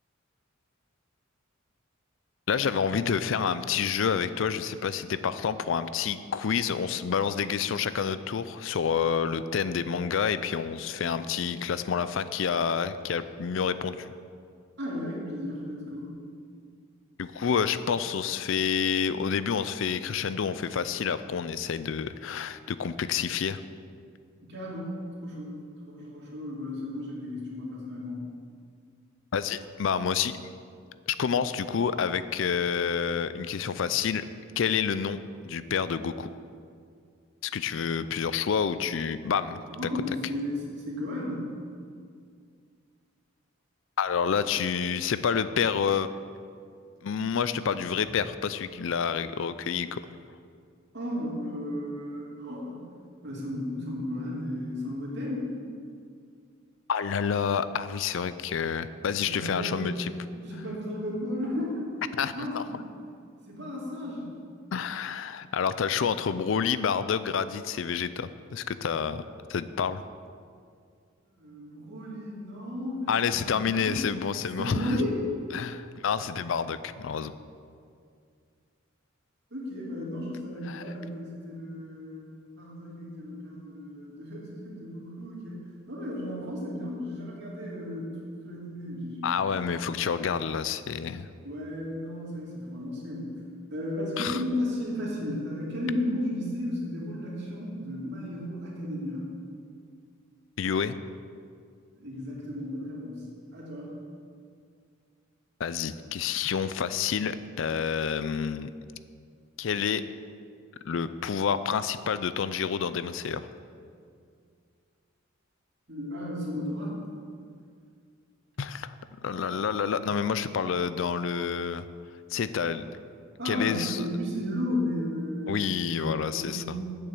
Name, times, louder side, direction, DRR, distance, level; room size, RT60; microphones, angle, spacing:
voice 1, 2.5-14.1 17.2-23.6 29.3-30.4 31.1-34.3 34.6-36.3 37.4-39.6 44.0-46.1 47.0-50.0 56.9-60.1 62.1-62.6 64.7-69.2 69.5-70.0 73.1-75.0 75.5-77.3 80.6-80.8 89.2-91.3 94.2-94.4 100.6-101.0 105.6-108.7 109.6-110.0 110.8-113.5 118.6-118.9 119.2-121.9 122.3-122.8 123.4-124.1 125.5-126.8, left 7 dB, 65° left, 13 dB, 0.4 m, -28 dB
voice 2, 14.8-16.1 24.4-24.9 25.2-25.5 25.8-28.3 39.7-41.5 44.5-44.6 48.1-48.2 50.9-52.8 53.2-55.5 59.2-59.9 60.3-61.9 62.3-62.8 63.5-64.3 71.3-74.0 74.6-75.2 79.5-82.3 82.6-89.9 91.4-93.4 93.7-99.2 101.9-103.3 103.5-103.9 115.9-116.9 123.4-125.6 125.9-127.0, left 1 dB, 60° right, -4 dB, 2.8 m, -34 dB
8.7 x 6.8 x 7.7 m, 2.2 s
head